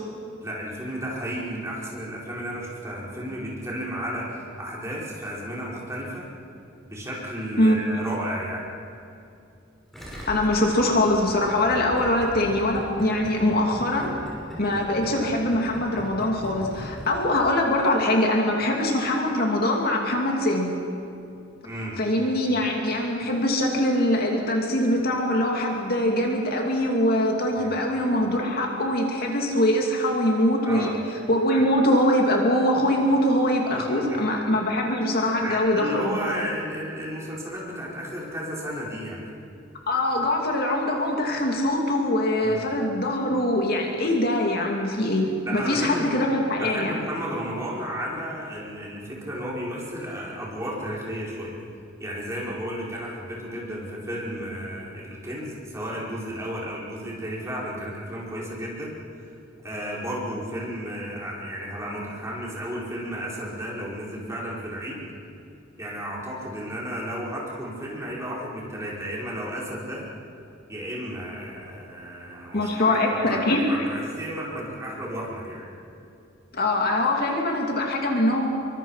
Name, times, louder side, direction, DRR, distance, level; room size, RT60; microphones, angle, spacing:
voice 1, 0.4-6.3 6.9-8.6 21.6-22.0 27.6-27.8 30.6-31.0 33.7-34.2 35.4-39.2 42.4-42.7 45.5-46.1 46.6-51.5 52.0-58.9 59.6-65.0 65.8-70.1 70.7-73.0 73.3-75.7, equal, 15° right, -5 dB, 5.1 m, -33 dB
Gurgling, 9.9-17.8, equal, ahead, 6.0 m, -39 dB
voice 2, 10.3-14.1 14.6-20.7 22.0-30.9 31.3-36.2 39.9-47.0 72.5-73.7 76.5-78.5, left 1 dB, 50° left, 1 dB, 2.7 m, -23 dB
26.0 x 24.0 x 5.8 m, 2.6 s
head